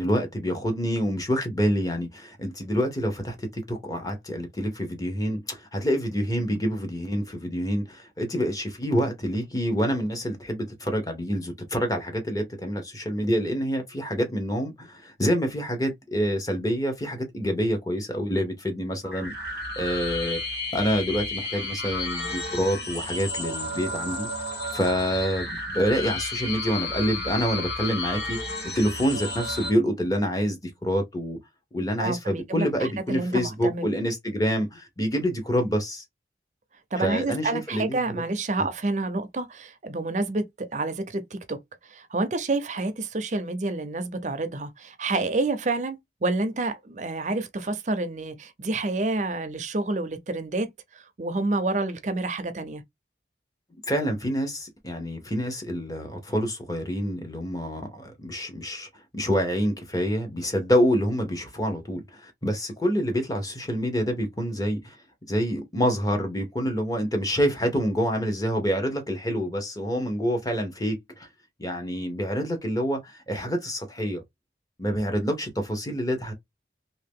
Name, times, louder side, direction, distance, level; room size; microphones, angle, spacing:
voice 1, 0.0-19.3 19.8-20.4 20.7-24.3 24.7-31.4 31.7-36.0 37.0-38.0 38.6-38.7 53.9-58.9 59.1-65.0 65.3-71.3 71.6-74.2 74.8-76.3, equal, 20° left, 1.0 m, -27 dB
sound 1, 19.0-29.7, left 2 dB, 80° left, 1.8 m, -32 dB
voice 2, 32.0-33.9 36.9-41.6 41.9-50.7 50.9-52.8, right 2 dB, 45° right, 0.6 m, -28 dB
3.0 x 2.8 x 3.5 m
head